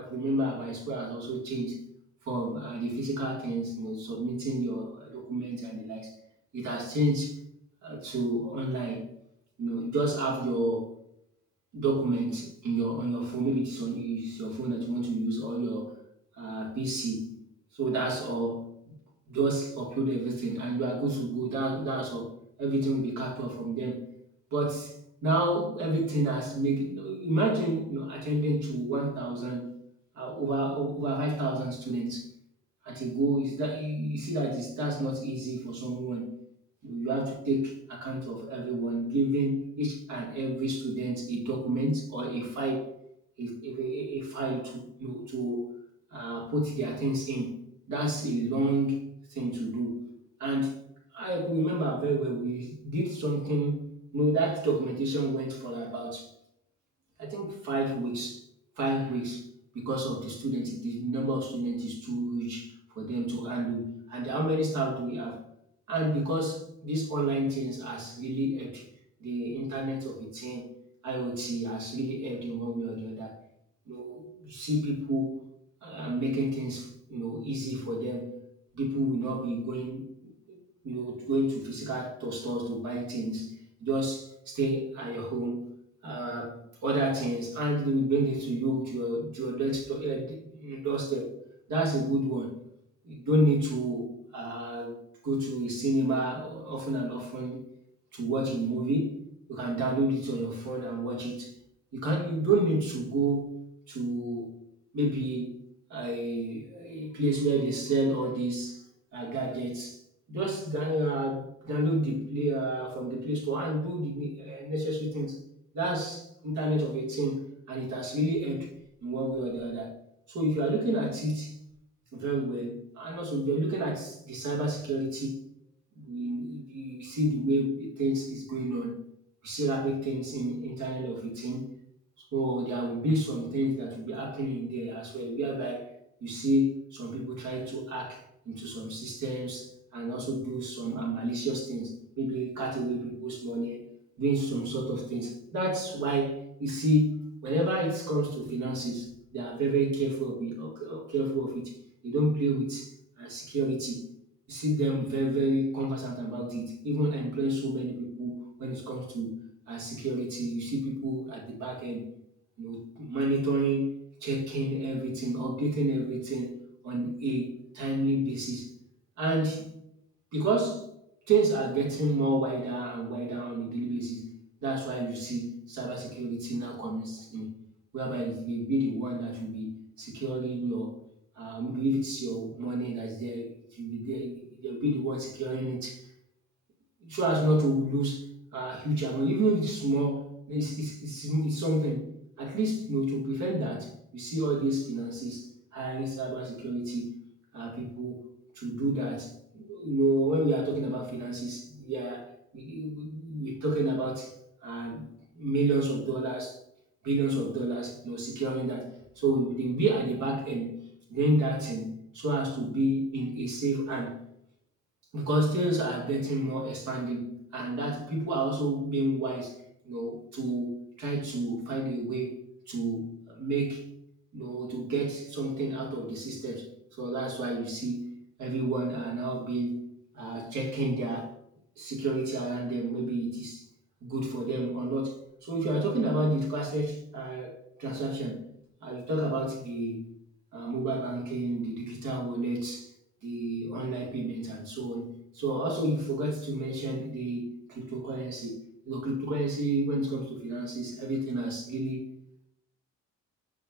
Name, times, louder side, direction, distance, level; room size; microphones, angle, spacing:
voice 1, 0.0-1.8 2.2-6.2 6.5-7.4 7.8-9.1 9.6-10.9 11.7-16.0 16.3-17.3 17.7-18.9 19.3-22.3 22.6-24.0 24.5-29.8 30.1-32.3 32.8-36.4 36.8-42.9 43.4-45.7 46.1-47.6 47.9-50.0 50.4-50.8 51.1-56.3 57.2-58.4 58.8-59.5 59.7-65.4 65.9-68.9 69.2-70.7 71.0-73.4 73.9-75.3 75.8-78.4 78.7-80.6 80.8-85.7 86.0-91.3 91.7-92.6 93.0-97.6 98.1-99.2 99.5-101.5 101.9-103.5 103.9-104.6 104.9-105.5 105.9-108.8 109.1-110.0 110.3-115.4 115.7-118.7 119.0-119.9 120.3-121.6 122.1-125.4 126.0-129.0 129.4-131.7 132.3-135.9 136.2-143.9 144.2-151.8 152.0-154.0 154.5-162.1 162.6-163.9 164.2-166.6 166.8-168.7 169.2-169.7 170.3-170.9 171.3-174.3 174.6-177.6 177.9-180.9 181.4-186.1 187.0-192.1 192.4-197.2 197.5-198.2 198.5-204.3 204.6-205.1 205.4-206.6 207.0-210.8 211.1-214.2 215.1-222.4 222.7-223.8 224.3-229.9 230.1-231.3 231.8-233.7 234.0-238.4 238.8-240.1 240.5-242.9 243.2-248.6 248.9-252.0, right 1 dB, 75° right, 2.2 m, -30 dB
7.0 x 4.9 x 3.0 m
cardioid pair, 90°, 30 cm